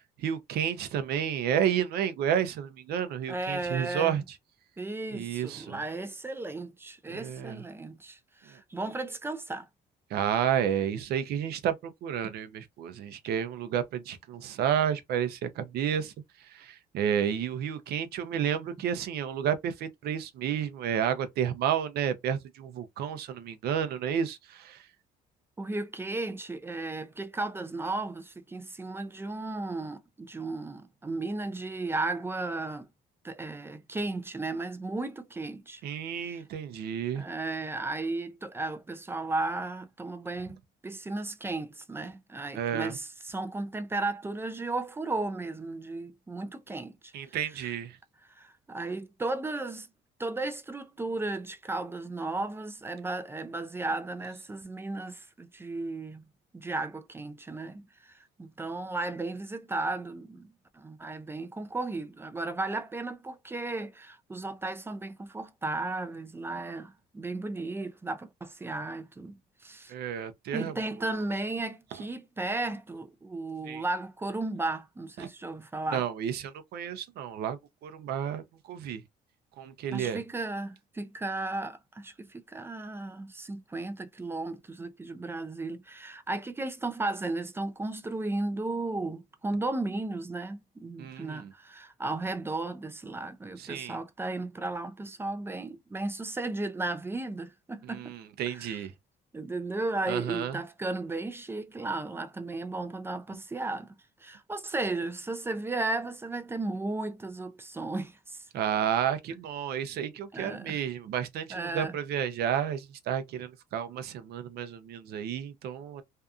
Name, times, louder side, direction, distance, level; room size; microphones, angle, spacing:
voice 1, 0.2-4.2 5.1-5.8 7.1-7.6 8.5-8.6 10.1-16.1 16.4-24.9 35.8-37.3 42.5-43.0 47.1-48.0 69.9-70.7 73.7-73.8 75.2-75.3 75.9-78.4 78.7-79.0 79.6-80.2 91.0-91.5 93.6-94.0 97.8-98.9 100.1-100.6 108.5-116.0, right 9 dB, 70° right, 0.6 m, -31 dB
voice 2, 3.3-4.2 4.8-9.7 25.6-32.9 33.2-35.8 36.2-36.4 37.1-40.6 40.8-47.1 47.6-47.7 48.4-49.9 50.2-56.3 56.5-60.5 60.7-69.9 70.5-76.1 79.9-98.1 98.5-98.8 99.3-108.5 110.3-110.8 111.5-112.0, right 2 dB, 15° right, 0.3 m, -35 dB
2.6 x 2.3 x 2.3 m
cardioid pair, 110°, 17 cm